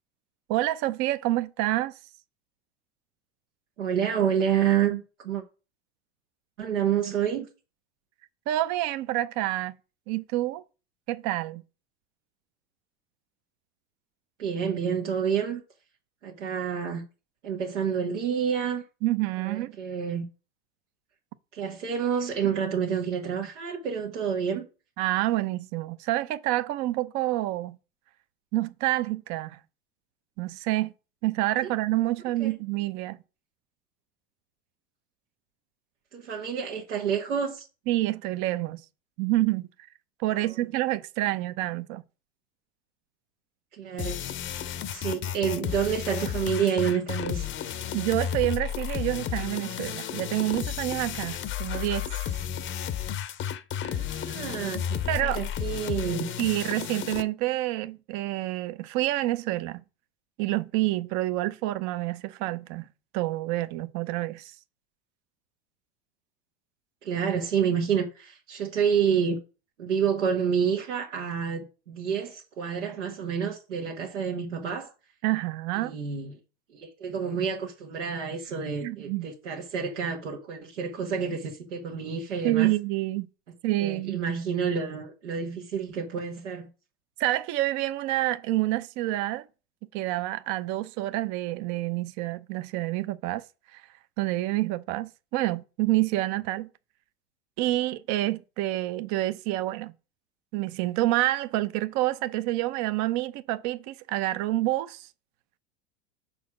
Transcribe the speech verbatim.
Hola Sofía, ¿cómo estás? Hola, hola, ¿cómo andamos hoy? ¿Todo bien por acá? ¿Y tú? ¿Qué tal? Bien, bien, todo bien. Acá empezando el día, a ver Ujú. qué, qué hacemos. En un rato me tengo que ir a trabajar, pero todo bien. Ah, buenísimo. Sabes que estaba como un poco nostálgica, no sé, me estaba ¿Sí? recordando mucho de ¿Por mi qué? familia. ¿Tu familia estás lejos? Sí, estoy lejos. Por eso es Oh, que los extraño tanto. claro, sí. Eh, ¿dónde está tu familia y dónde estás vos? Yo estoy en Brasil y ellos están en Venezuela. Ya tengo muchos años acá, tengo diez. Ah, te Pero fuiste así. sí, recientemente eh, fui a Venezuela y los vi, pero de igual forma me hace falta todo verlos otra vez. Claro, sí, me imagino. Yo estoy vivo con mi hija a diez cuadras más o menos de la casa de mis papás Ajá. y, y estoy como muy acostumbrada a eso de, de- de estar cerca por cualquier cosa que necesite con mi hija y demás. Sí, Así que sí. imagino lo, lo difícil que puede ser. Sabes que yo vivía en una, en una ciudad que quedaba a dos horas de, de mi ciudad, la ciudad de mis papás, donde viven mis papás. Bueno, mi ciudad natal. Y este, yo decía, bueno, me siento mal, cualquier cosa, qué sé yo, me da mamitis, papitis, agarro un bus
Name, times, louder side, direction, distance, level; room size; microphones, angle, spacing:
voice 1, 0.5-2.0 8.5-9.7 10.1-10.6 11.1-11.6 19.0-19.8 25.0-27.8 28.5-29.6 30.4-30.9 31.2-33.2 37.9-38.8 39.2-39.7 40.2-42.0 47.9-52.1 55.1-55.4 56.4-59.8 60.4-62.9 63.1-64.5 75.2-75.9 78.8-79.3 82.4-83.3 83.6-84.2 87.2-89.5 89.9-93.4 93.7-93.8 94.2-96.7 97.6-99.9 100.5-105.1, right 16 dB, 50° right, 0.7 m, -28 dB
voice 2, 3.8-5.4 6.6-7.5 14.4-15.6 16.2-17.0 17.4-18.8 19.4-20.2 21.5-24.7 31.6-31.7 32.4-32.5 36.1-37.7 40.3-40.7 41.3-41.5 43.7-44.2 44.9-47.8 53.8-56.3 67.0-69.4 69.8-74.9 75.7-76.4 76.7-82.7 83.8-86.7, right 7 dB, 90° right, 1.4 m, -29 dB
sound 1, 44.0-57.2, left 9 dB, 35° left, 0.7 m, -32 dB
6.3 x 4.2 x 5.9 m
hypercardioid pair, 100°, 36 cm